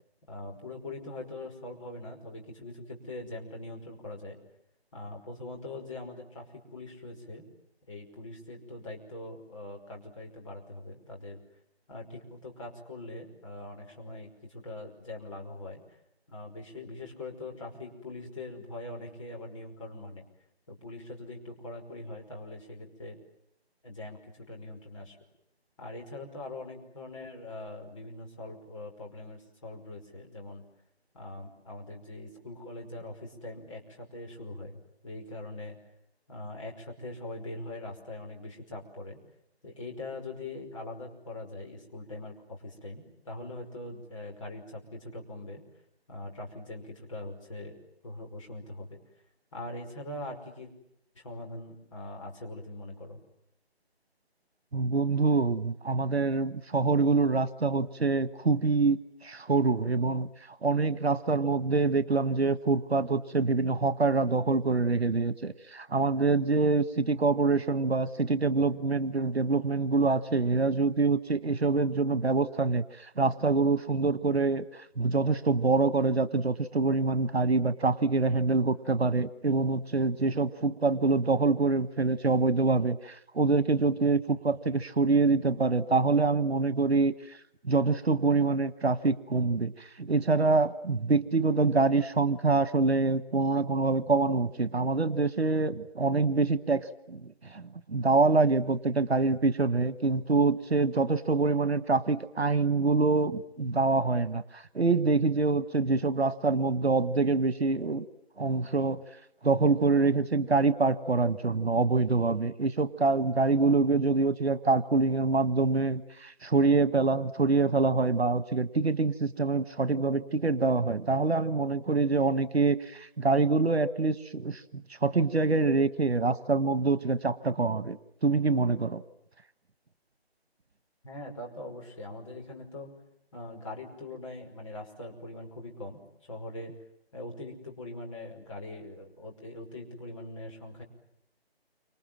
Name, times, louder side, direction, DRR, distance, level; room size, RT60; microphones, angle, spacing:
voice 1, 0.3-4.4 4.9-7.4 7.9-11.4 11.9-15.8 16.3-20.2 20.7-23.2 23.8-25.2 25.8-30.6 31.1-34.8 35.0-35.8 36.3-39.2 39.6-45.6 46.1-47.8 48.0-49.0 49.5-50.7 51.1-53.2 131.0-132.9 133.3-136.0 136.3-136.7 137.1-140.8, left 2 dB, 30° left, 1 dB, 5.4 m, -42 dB
voice 2, 54.7-60.3 60.6-72.8 73.2-74.6 75.0-87.1 87.6-108.1 108.4-109.0 109.4-124.6 125.0-129.0, right 3 dB, 75° right, 14 dB, 1.7 m, -25 dB
29.5 x 26.5 x 7.6 m, 0.77 s
figure-of-eight pair, 170°, 32 cm